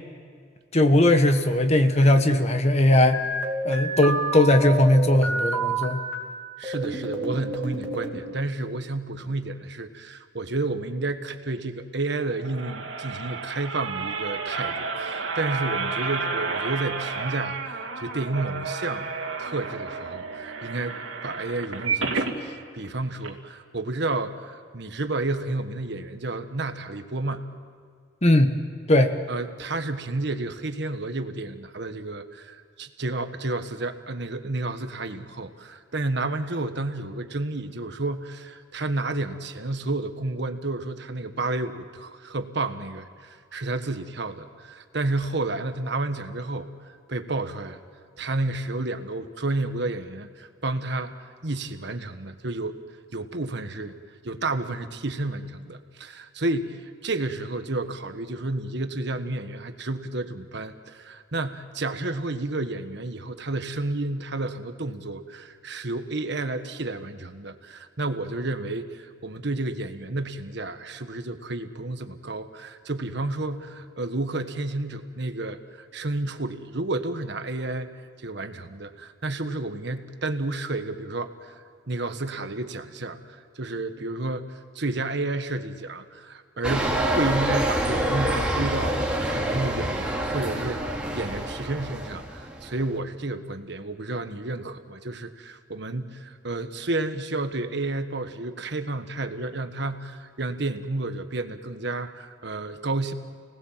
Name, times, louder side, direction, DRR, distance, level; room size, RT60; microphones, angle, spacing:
voice 1, 0.7-3.3 3.6-6.1 28.2-28.6 28.9-29.1, left 1 dB, 35° left, 7 dB, 1.4 m, -19 dB
sound 1, 3.1-6.1 6.6-8.2, right 2 dB, 10° left, 3.3 m, -29 dB
voice 2, 6.6-19.1 19.4-27.5 29.3-46.7 47.1-47.8 48.2-51.1 51.4-52.8 53.1-53.9 54.2-77.9 78.2-81.6 81.9-89.0 89.3-103.1, right 2 dB, 60° right, 8 dB, 1.4 m, -31 dB
sound 2, 12.2-22.4 22.8-22.9 23.2-23.3, right 4 dB, 90° right, 2.3 m, -31 dB
sound 3, 86.6-92.9, right 1 dB, 5° right, 2.8 m, -27 dB
30.0 x 19.5 x 7.5 m, 2.1 s
head